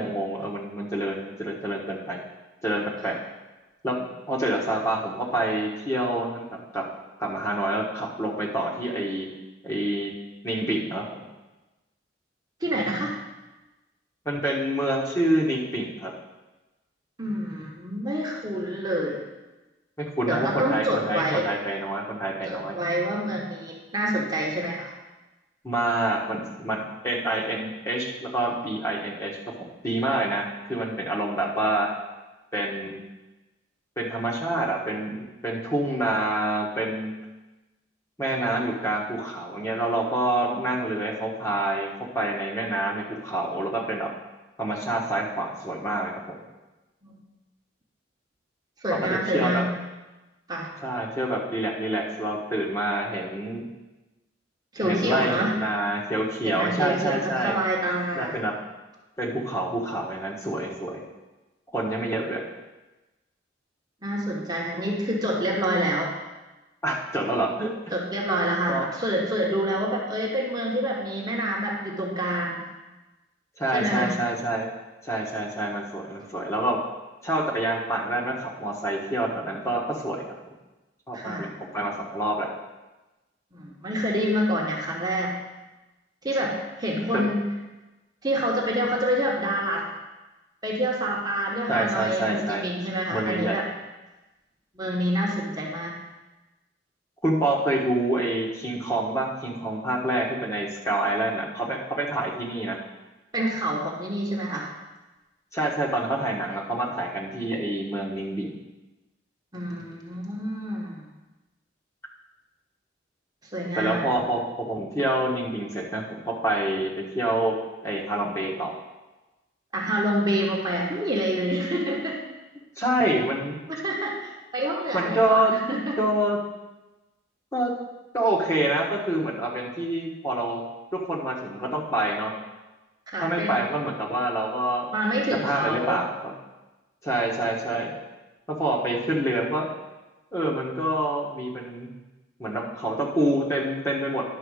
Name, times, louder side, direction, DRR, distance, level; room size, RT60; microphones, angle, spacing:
voice 1, 0.0-2.2 2.6-3.2 3.8-6.8 7.2-9.3 9.6-10.1 10.4-11.2 14.2-16.1 20.0-22.7 25.6-31.9 32.5-33.0 34.0-37.1 38.2-44.1 44.6-46.4 48.9-49.0 49.3-49.6 50.8-53.6 54.8-57.5 58.1-58.5 59.2-61.0 61.7-62.4 66.8-67.7 68.7-68.8 73.6-74.7 75.0-76.8 77.2-80.3 81.1-82.5 87.1-87.2 91.7-92.6 93.1-93.6 97.2-102.8 105.5-108.5 113.8-114.4 114.7-117.6 117.8-118.7 122.8-123.6 124.9-125.5 126.0-126.4 127.5-127.7 128.1-130.6 130.9-132.3 133.2-134.9 135.4-136.3 137.0-137.9 138.6-139.7 140.3-141.9 142.4-144.2, right 1 dB, 15° left, -2 dB, 1.4 m, -27 dB
voice 2, 12.6-13.2 17.2-19.2 20.3-21.5 22.4-24.9 47.0-47.2 48.8-49.7 50.5-50.7 54.7-55.6 56.4-58.3 64.0-66.1 67.9-72.7 73.7-74.2 81.1-81.5 83.5-85.4 86.2-87.5 88.2-89.9 90.6-93.7 94.8-96.0 103.3-104.7 109.5-111.0 113.5-114.2 119.7-122.2 123.7-126.0 133.1-133.6 134.9-136.0, equal, 20° right, -2 dB, 1.3 m, -27 dB
11.0 x 4.5 x 6.4 m, 1.1 s
head